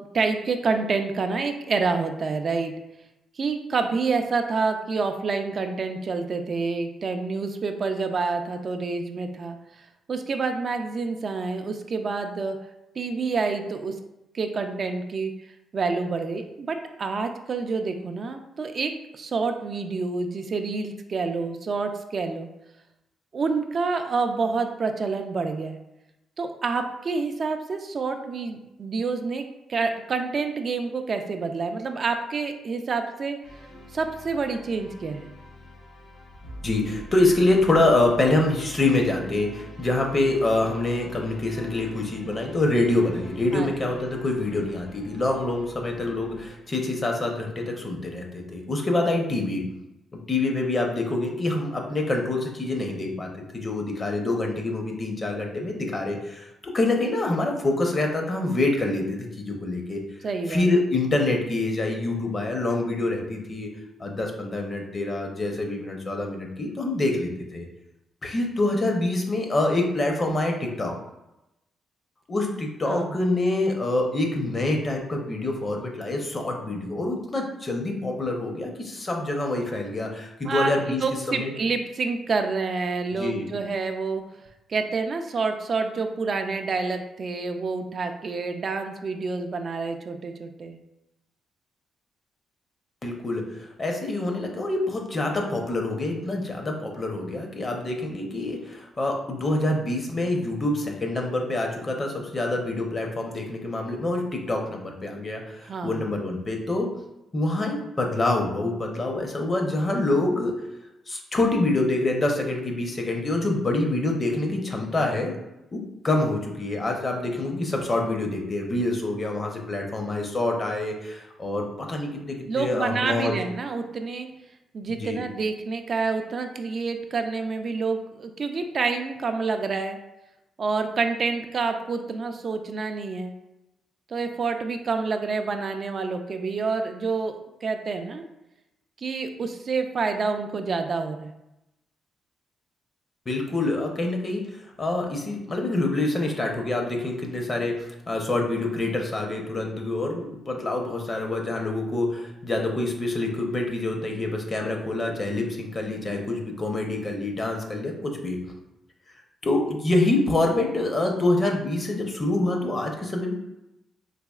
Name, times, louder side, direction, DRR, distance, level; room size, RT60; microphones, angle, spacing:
voice 1, 0.1-2.7 3.4-9.6 10.1-12.6 13.0-13.9 14.3-15.3 15.7-22.5 23.3-25.8 26.4-29.4 29.7-33.4 33.9-35.3 43.5-43.7 60.2-60.7 72.9-73.2 80.4-84.2 84.7-90.8 105.7-106.0 122.5-124.3 124.7-130.0 130.6-133.3 134.1-138.2 139.0-141.3, right 4 dB, 50° right, 6 dB, 0.3 m, -28 dB
sound 1, 33.4-46.5, left 1 dB, 70° left, 1.3 m, -45 dB
voice 2, 36.6-49.6 50.1-56.5 56.7-60.0 60.5-63.7 64.0-67.7 68.2-71.0 72.3-81.0 81.3-81.5 83.1-83.5 93.0-106.9 107.3-110.5 111.1-115.3 115.7-123.3 124.9-125.2 143.3-158.4 159.4-163.3, left 2 dB, 30° left, 2 dB, 0.7 m, -26 dB
4.0 x 2.8 x 2.3 m, 0.91 s
cardioid pair, 90°, 0 cm